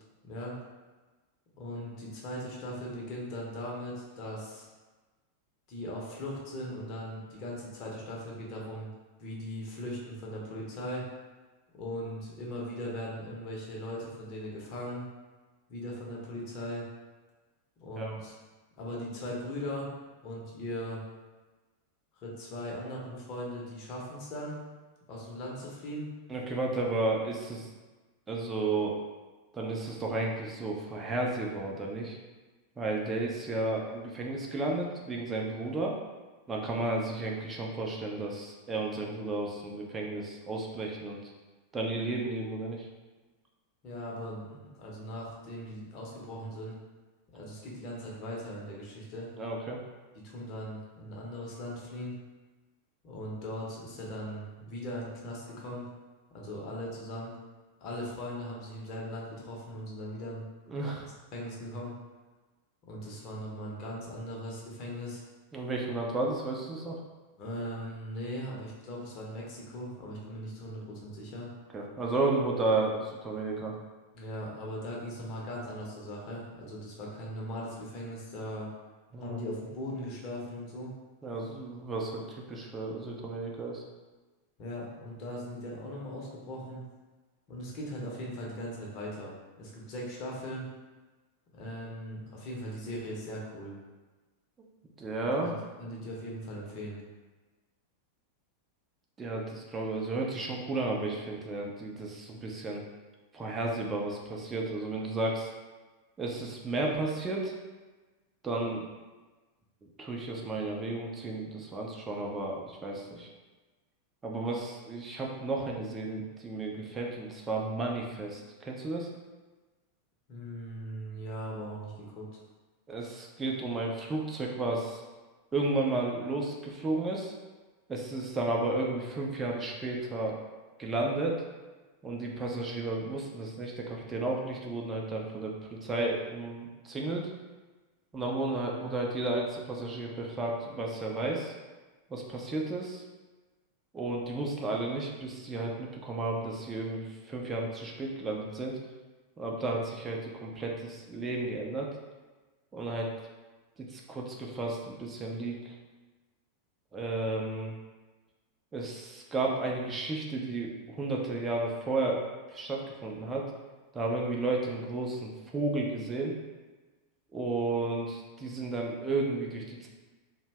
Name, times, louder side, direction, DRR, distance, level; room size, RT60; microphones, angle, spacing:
voice 1, 0.2-0.6 1.5-4.7 5.7-8.9 9.2-11.1 11.7-15.1 15.7-16.8 17.8-18.3 18.8-19.9 20.2-21.0 22.2-24.6 25.1-26.1 43.8-46.7 47.3-49.3 50.2-52.2 53.0-55.8 56.3-57.3 57.8-60.4 61.3-61.9 62.9-65.2 67.4-71.5 74.1-78.7 79.2-80.9 84.6-86.8 87.5-89.3 89.6-90.7 91.5-93.7 95.4-97.0 120.3-122.3, equal, 40° left, -3 dB, 0.7 m, -39 dB
voice 2, 26.3-27.7 28.3-29.0 29.5-32.2 32.8-36.0 36.5-41.2 41.7-42.9 49.4-49.8 60.7-61.1 65.5-67.0 71.7-73.7 79.1-79.4 81.2-83.8 95.0-95.5 99.2-102.8 103.3-105.5 106.2-107.5 108.4-108.9 110.0-113.3 114.2-119.1 122.9-125.0 125.5-127.3 127.9-130.4 130.8-131.3 132.0-137.3 138.1-141.5 142.1-143.0 143.9-148.8 149.4-151.9 152.7-153.1 153.8-155.7 156.9-157.7 158.7-162.2 162.5-163.5 163.9-166.3 167.3-169.9, right 2 dB, 20° right, -1 dB, 0.5 m, -33 dB
2.6 x 2.1 x 3.3 m, 1.3 s
figure-of-eight pair, 90°, 0 cm